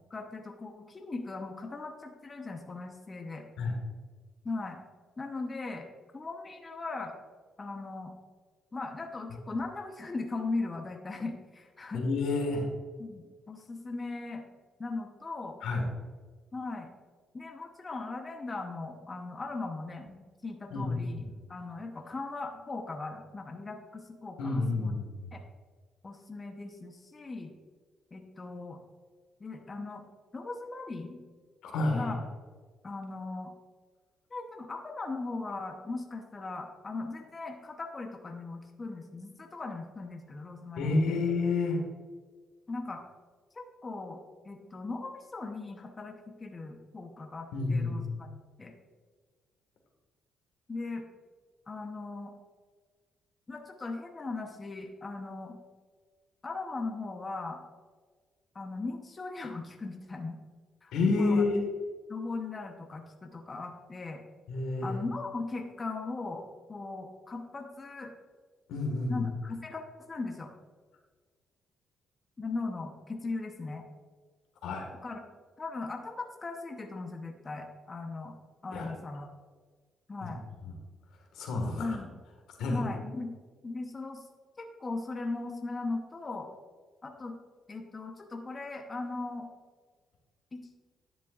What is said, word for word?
かっていうと、こう、筋肉がもう固まっちゃってるじゃないですか、同じ姿勢で。はい。はい。なので、カモミールは、あの、まあ、だと結構何でもいいんで、カモミールは大体ええおすすめなのと、はいはい。で、もちろんラベンダーも、あの、アロマもね、聞いた通い。うん。り、あの、やっぱ緩和効果がある、なんかリラックス効う果がすごいのん。で、おすすめですし、えっと、で、あの、ローズマリーはが、あの、でもアロマの方は、もしかしたら、あの、全然肩こりとかにも効くんですけど、頭痛とかにも効くんですけど、ローズマい。リーって。ええなんか、結構、えっと、脳みそに働きかける効果があって、ローズうん。マリーって。で、あの、まあ、ちょっと変な話、あの、アロマの方は、あの、認知症にも効くみたいなところが、ええ情報になるとか聞くとかあって、あの、ええ脳の血管を、こう、活発、うんうなんだ、ん。活性化するんですよ。脳の血流ですね。だはから、多分頭使いすぎてると思うんですよ、絶対。あの、い。い青山や、さんは。うんうはん。そうなんい。なんだ。はい。で、その、結構それもおすすめなのと、あと、えっと、ちょっとこれ、あの、一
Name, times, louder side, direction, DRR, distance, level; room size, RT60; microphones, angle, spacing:
voice 1, 0.1-3.5 4.4-4.8 5.2-5.9 6.1-7.1 7.6-8.1 8.7-12.0 13.0-14.4 14.8-15.6 16.5-16.9 17.3-24.9 25.3-25.4 26.0-27.5 28.1-28.8 29.4-30.0 30.3-31.2 31.9-32.2 32.8-33.5 34.3-41.2 42.7-43.0 43.5-48.8 50.7-51.0 51.7-52.3 53.5-55.6 56.4-57.6 58.5-60.4 60.8-60.9 61.2-61.5 62.1-64.2 64.8-68.1 69.1-69.8 70.1-70.5 72.4-73.8 75.0-75.2 75.6-78.4 78.6-79.3 80.1-80.4 81.8-82.1 82.7-83.3 83.6-84.3 84.6-86.5 87.0-87.4 87.7-89.5 90.5-90.8, left 3 dB, 30° left, 3 dB, 0.9 m, -38 dB
voice 2, 11.9-12.7 15.6-15.9 20.7-21.0 24.4-25.1 31.6-32.1 40.8-41.8 47.5-48.1 60.9-61.6 64.5-64.9 68.7-69.3 74.6-74.9 78.7-78.9 80.2-80.3 80.7-80.8 81.4-82.0 82.6-82.8, left 3 dB, 85° left, 2 dB, 1.6 m, -29 dB
10.5 x 7.5 x 2.5 m, 1.5 s
cardioid pair, 90°, 0 cm